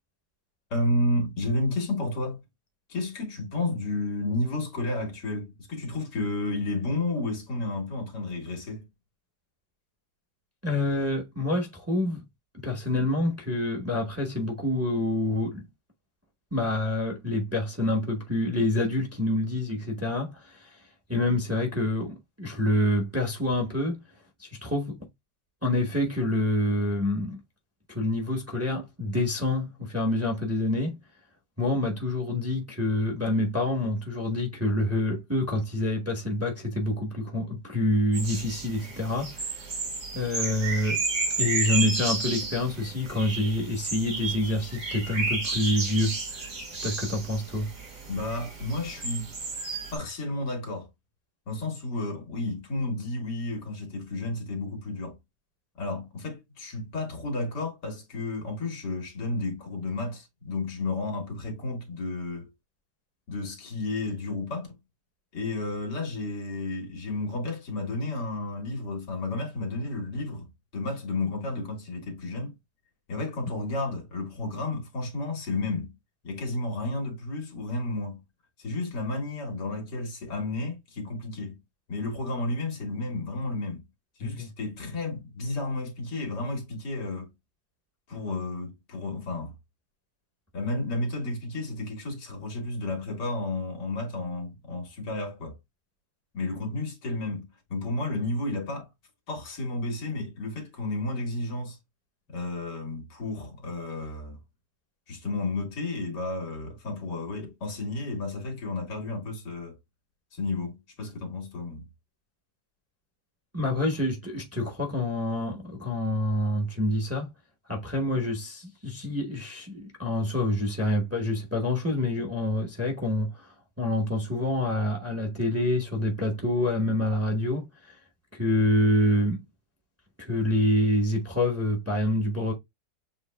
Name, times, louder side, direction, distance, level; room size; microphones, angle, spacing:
voice 1, 0.7-2.4 2.9-8.8 48.1-49.3 49.9-50.9 51.5-55.2 55.8-62.5 63.3-64.8 65.3-70.5 70.7-72.6 73.1-75.9 76.2-78.2 78.6-81.6 81.9-83.8 84.2-87.3 88.1-89.5 90.5-95.6 96.3-98.9 99.3-101.8 102.3-104.4 105.1-109.8 110.3-111.9, left 2 dB, 85° left, 2.1 m, -32 dB
voice 2, 10.6-12.2 12.5-15.6 16.5-20.8 21.1-24.0 24.4-25.0 25.6-27.4 27.9-31.0 31.6-39.7 40.1-41.0 41.4-46.5 46.8-47.7 84.2-84.5 113.5-117.3 117.7-123.5 123.8-128.0 128.3-129.4 130.2-132.5, left 1 dB, 10° right, 0.8 m, -27 dB
sound 1, 38.1-50.0, right 3 dB, 55° right, 2.0 m, -32 dB
7.1 x 3.2 x 2.2 m
omnidirectional pair, 1.8 m